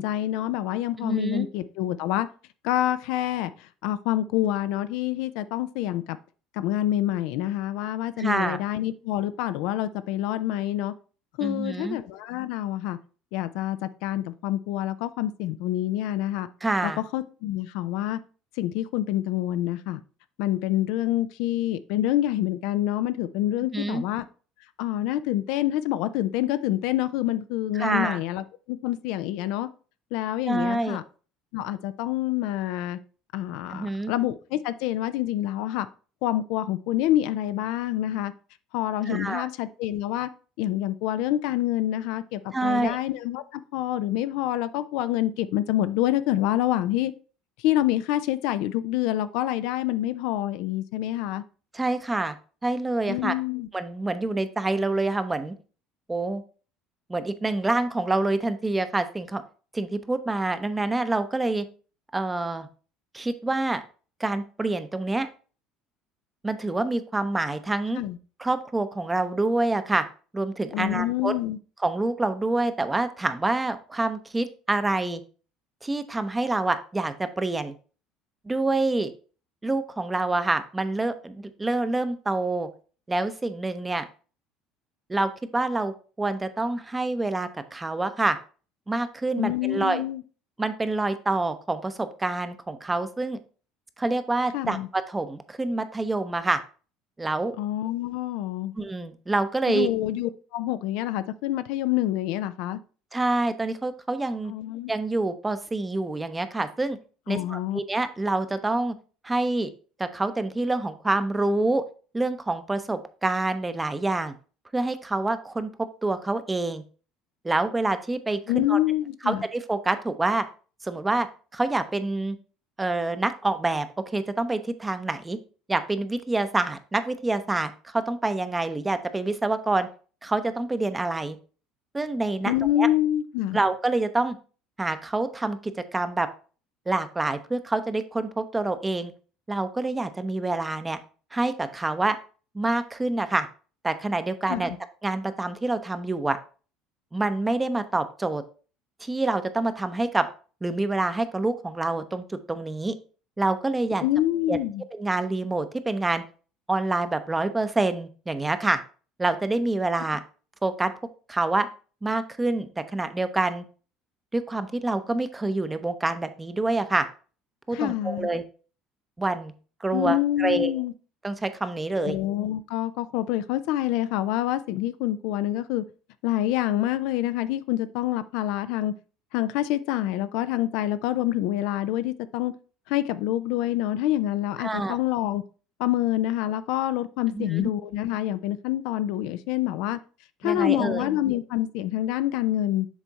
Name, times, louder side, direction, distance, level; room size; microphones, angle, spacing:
voice 1, 0.0-2.3 2.6-6.2 6.5-10.9 11.4-13.0 13.3-16.5 16.8-18.2 18.6-20.0 20.4-24.2 24.8-29.7 30.1-31.0 31.5-33.0 33.3-35.9 36.2-38.3 38.7-40.3 40.6-47.1 47.6-51.4 53.1-53.7 68.0-68.2 70.7-71.6 89.4-90.2 94.5-94.9 97.6-98.7 99.7-102.8 104.5-104.9 107.3-107.8 118.5-119.4 132.4-133.6 144.5-144.6 154.0-154.8 167.7-168.3 169.9-170.9 172.0-175.8 176.2-178.9 179.3-182.5 182.9-185.4 185.8-190.0 190.4-192.9, left 13 dB, 75° left, 0.4 m, -27 dB
voice 2, 1.0-1.5 8.2-8.6 11.4-12.0 16.6-17.0 23.7-24.0 27.8-28.2 30.5-31.0 33.7-34.1 39.1-39.5 42.5-43.0 51.7-52.4 52.6-53.4 53.7-55.5 56.1-56.4 57.1-59.4 59.7-61.6 62.1-62.7 63.1-63.8 64.2-65.3 66.4-68.0 68.4-70.0 70.3-71.3 71.8-75.2 75.8-77.7 78.5-79.1 79.6-82.7 83.1-84.0 85.1-88.4 88.9-90.0 90.6-93.4 94.0-96.6 97.2-97.5 98.8-99.9 103.1-104.5 104.9-107.0 107.3-108.9 109.2-109.7 110.0-111.8 112.1-114.3 114.7-115.7 116.0-116.8 117.4-118.8 119.3-120.4 120.8-121.3 121.5-122.4 122.8-125.4 125.7-129.9 130.2-131.4 131.9-132.9 133.5-134.4 134.8-136.3 136.9-139.1 139.5-141.0 141.3-142.2 142.5-143.5 143.8-144.7 145.0-146.4 147.1-148.4 149.0-150.3 150.6-152.9 153.4-154.0 154.5-154.6 154.9-156.2 156.7-158.8 159.2-160.2 160.6-160.9 161.3-161.7 162.0-163.6 164.3-167.1 167.7-168.4 169.2-169.5 169.8-170.8 171.2-172.2 184.6-185.0 187.3-187.7 190.4-191.1, right 2 dB, 15° right, 0.6 m, -27 dB
7.2 x 3.5 x 4.0 m
supercardioid pair, 105°, 0 cm